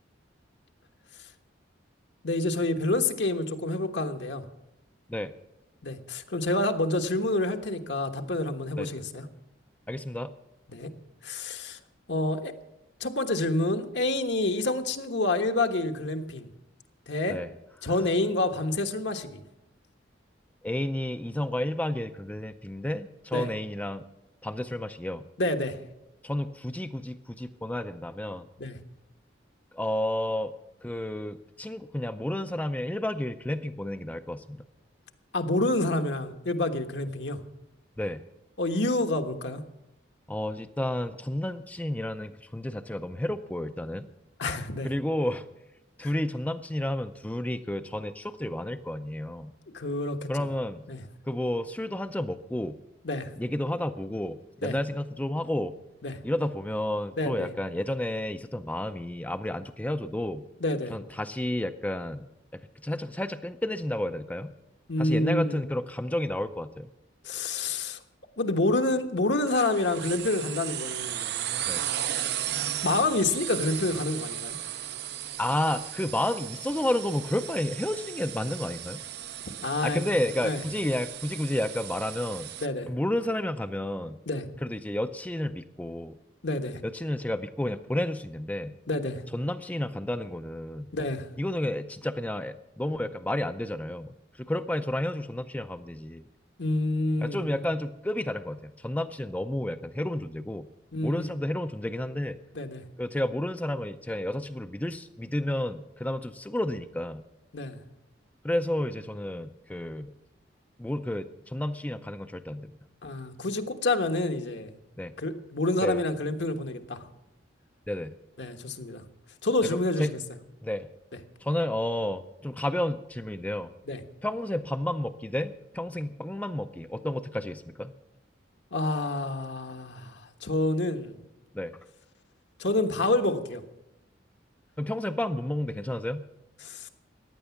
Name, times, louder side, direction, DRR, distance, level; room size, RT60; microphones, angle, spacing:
voice 1, 2.2-4.4 5.8-9.3 10.7-10.9 11.2-11.8 12.1-12.5 13.0-16.5 17.1-17.4 17.8-19.4 23.3-23.5 25.4-25.8 28.6-28.8 35.3-37.4 38.6-39.6 44.4-44.9 46.0-46.1 49.7-50.5 50.9-51.0 53.0-53.3 54.6-54.8 56.0-56.2 57.2-57.5 60.6-60.9 64.9-65.6 67.2-68.0 68.4-71.3 72.8-74.6 79.6-80.0 80.4-80.6 82.6-82.9 84.3-84.5 86.4-86.8 88.9-89.2 90.9-91.3 96.6-97.6 100.9-101.3 102.5-102.8 107.5-107.8 113.0-114.7 115.2-117.0 118.4-119.0 119.4-120.2 123.9-124.0 128.7-131.1 132.6-133.6 136.6-136.9, left 2 dB, 65° left, 6 dB, 1.3 m, -28 dB
voice 2, 9.9-10.3 17.3-17.5 20.6-24.1 24.4-25.3 26.2-28.5 29.7-30.5 30.8-34.6 38.0-38.2 40.3-44.1 44.8-45.5 46.0-49.5 50.3-50.9 51.3-52.8 53.4-55.8 56.2-60.4 60.9-62.3 62.5-64.5 65.0-66.9 71.7-71.9 75.4-79.0 79.8-82.5 82.9-84.2 84.6-86.2 86.8-88.8 89.3-90.9 91.4-94.1 94.5-96.3 97.2-100.7 101.0-102.4 103.0-107.3 108.4-110.1 110.8-112.8 115.0-115.1 115.8-116.0 117.9-118.1 120.0-120.1 120.6-120.9 121.4-123.7 124.2-127.9 131.5-131.7 134.8-136.2, left 1 dB, 10° left, 9 dB, 0.5 m, -31 dB
sound 1, 69.5-82.7, right 11 dB, 60° right, 0.6 m, -35 dB
15.5 x 10.0 x 7.1 m, 0.89 s
head